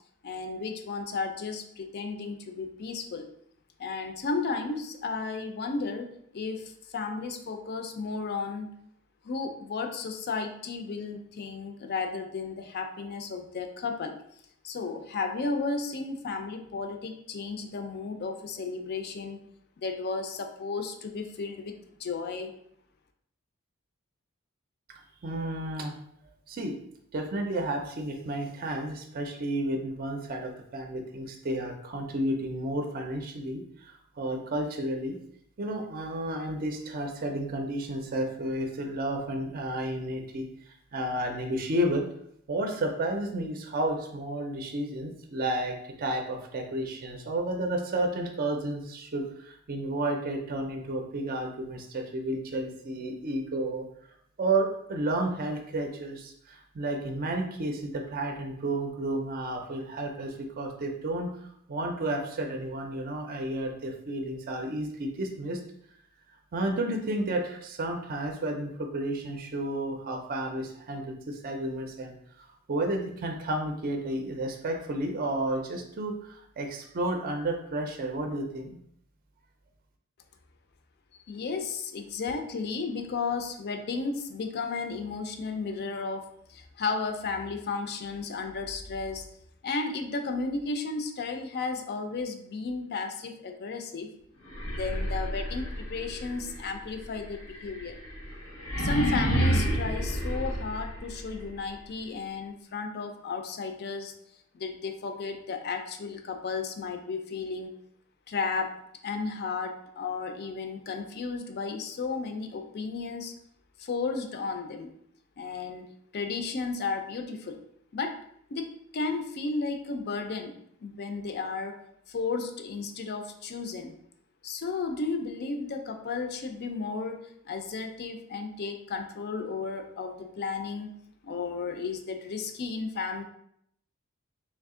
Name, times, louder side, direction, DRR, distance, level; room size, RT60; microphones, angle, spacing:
voice 1, 0.2-3.3 3.8-8.7 9.2-14.1 14.6-19.4 19.8-22.5 81.3-89.3 89.6-94.1 94.7-98.0 98.8-104.1 104.5-107.7 108.3-108.8 109.0-113.3 113.8-114.9 115.4-115.9 116.1-117.6 117.9-118.2 118.5-121.8 122.1-123.9 124.4-127.2 127.4-130.9 131.2-133.2, left 4 dB, 50° left, 6 dB, 0.4 m, -33 dB
voice 2, 25.2-26.0 26.5-26.7 27.1-35.2 35.6-40.5 40.9-42.0 42.5-53.9 54.4-61.3 61.7-65.6 66.5-78.8, right 1 dB, 45° right, 3 dB, 0.5 m, -32 dB
sound 1, 94.4-101.3, equal, 85° left, 0.9 m, -30 dB
3.5 x 2.7 x 3.6 m, 0.70 s
head